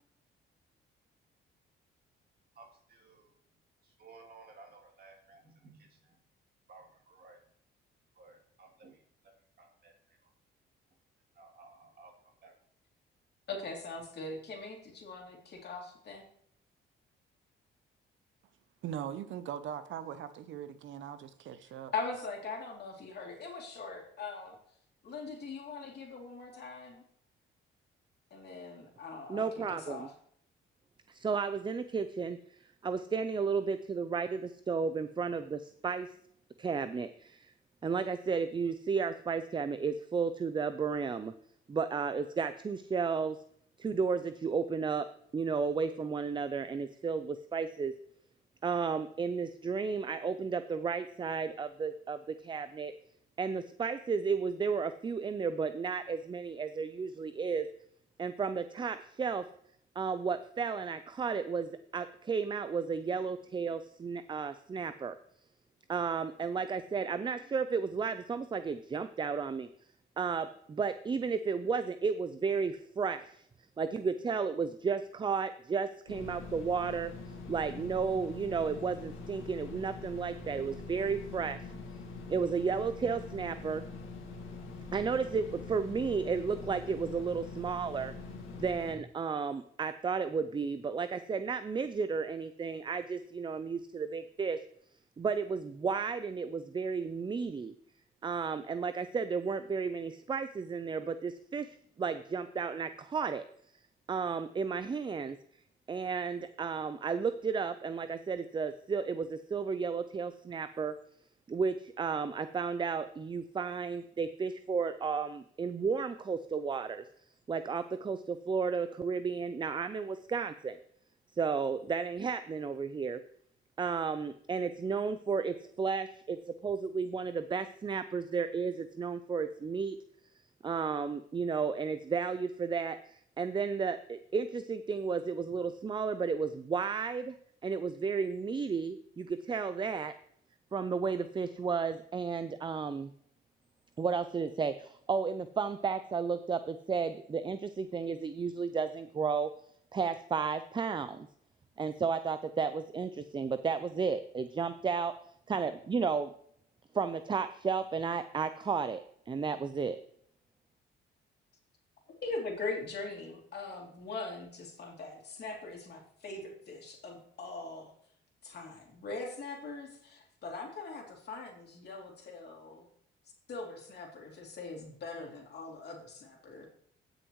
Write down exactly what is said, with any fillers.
I'm still chewing on it. I know the last drink was in the kitchen, if I remember right. But um, let me let me kind of meditate on it. I'll, I'll, I'll come back. Okay, sounds good. Kimmy, did you want to kick off then? No, you can go, Doc. I would have to hear it again. I'll just catch up. I was like, I don't know if you heard it. It was short. Um, Linda, do you want to give it one more time? And then I'll No kick us problem. off. So I was in the kitchen. I was standing a little bit to the right of the stove in front of the spice cabinet. And like I said, if you see our spice cabinet, it's full to the brim. But uh, it's got two shelves, two doors that you open up, you know, away from one another, and it's filled with spices. Um, in this dream, I opened up the right side of the of the cabinet, and the spices, it was there were a few in there, but not as many as there usually is. And from the top shelf, uh, what fell and I caught it was I came out was a yellowtail sna- uh, snapper. Um, and like I said, I'm not sure if it was live. It's almost like it jumped out on me. Uh, but even if it wasn't, it was very fresh. Like you could tell it was just caught, just came out the water. Like no, you know, it wasn't stinking, it, nothing like that. It was very fresh. It was a yellowtail snapper. I noticed it, for me, it looked like it was a little smaller than um, I thought it would be. But like I said, not midget or anything. I just, you know, I'm used to the big fish. But it was wide and it was very meaty. Um, and like I said, there weren't very many spices in there, but this fish like jumped out and I caught it um, in my hands. And um, I looked it up, and like I said, it's a it was a silver yellowtail snapper, which um, I found out you find they fish for it um, in warm coastal waters, like off the coast of Florida, Caribbean. Now I'm in Wisconsin, so that ain't happening over here. Um, and it's known for its flesh. It's supposedly one of the best snappers there is. It's known for its meat, um, you know, and it's valued for that. And then the interesting thing was it was a little smaller, but it was wide and it was very meaty. You could tell that from the way the fish was. And um, what else did it say? Oh, in the fun facts I looked up, it said the interesting thing is it usually doesn't grow past five pounds. And so I thought that that was interesting, but that was it. It jumped out kind of, you know, from the top shelf, and I, I caught it, and that was it. I think it's a great dream. Um, one, just fun fact, snapper is my favorite fish of all time. Red snappers, but I'm going to have to find this yellowtail silver snapper if it says better than all the other snapper.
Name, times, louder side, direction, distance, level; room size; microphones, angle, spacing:
voice 1, 2.5-3.3 3.8-6.2 6.7-7.5 8.1-10.3 11.3-12.6, right 3 dB, 50° right, 2.9 m, -57 dB
voice 2, 13.5-16.2 21.6-24.5 25.0-27.0 28.3-30.1 162.2-167.9 168.4-172.9 173.5-176.7, left 3 dB, 55° left, 3.0 m, -41 dB
voice 3, 18.8-21.9, right 10 dB, 75° right, 0.6 m, -40 dB
voice 4, 29.3-30.1 31.1-32.4 32.8-36.2 36.6-37.5 37.8-41.3 41.7-43.4 43.8-45.1 45.3-47.9 48.6-52.9 53.4-57.7 58.2-59.4 60.0-65.2 65.9-69.7 70.2-73.4 73.8-77.1 77.5-81.6 82.3-83.8 84.9-88.1 88.6-94.6 95.2-97.7 98.2-103.4 104.1-105.4 105.9-110.9 111.5-117.0 117.5-120.8 121.3-123.2 123.8-130.0 130.6-137.4 137.6-140.1 140.7-143.1 144.0-149.5 149.9-151.3 151.8-155.1 155.5-156.3 156.9-160.0, right 5 dB, 25° right, 0.4 m, -33 dB
sound 1, 76.1-89.0, left 3 dB, 90° left, 2.0 m, -44 dB
16.0 x 6.4 x 3.1 m
cardioid pair, 90°, 20 cm